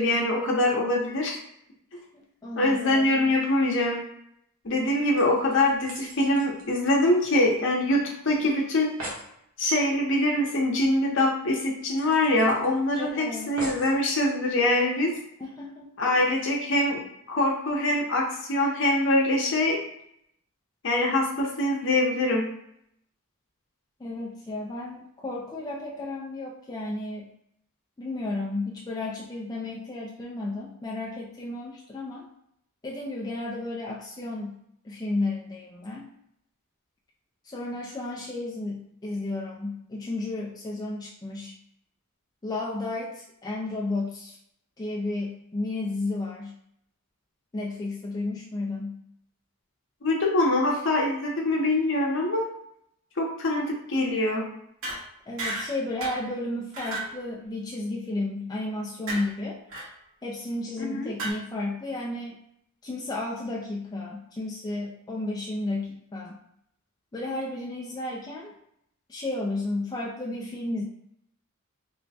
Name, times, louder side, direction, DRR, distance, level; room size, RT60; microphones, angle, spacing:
voice 1, 0.0-1.4 2.6-4.0 4.6-8.9 9.6-15.1 16.0-17.0 17.3-19.8 20.8-22.4 50.0-52.5 53.2-54.4 60.8-61.1, left 1 dB, 60° left, 0 dB, 0.8 m, -24 dB
voice 2, 2.1-3.4 8.4-8.7 13.0-13.5 15.4-16.2 24.0-27.3 28.0-32.3 32.8-34.6 34.8-36.1 37.4-41.5 42.4-44.4 44.8-46.5 47.5-49.0 55.3-59.6 60.2-62.4 62.8-66.4 67.1-68.5 69.1-70.8, left 2 dB, 20° left, -3 dB, 0.3 m, -33 dB
sound 1, 5.2-7.8 8.1-8.2 8.5-8.6 8.8-9.3 10.8-10.9 11.2-11.3 12.0-13.0 13.6-14.0 14.7-14.8, right 1 dB, 90° right, 1.2 m, -41 dB
sound 2, 54.8-55.0 55.4-55.8 56.0-56.2 56.7-57.1 59.1-59.3 59.7-59.8 61.2-61.3, right 2 dB, 65° right, 1.2 m, -33 dB
3.1 x 2.1 x 4.1 m, 0.74 s
head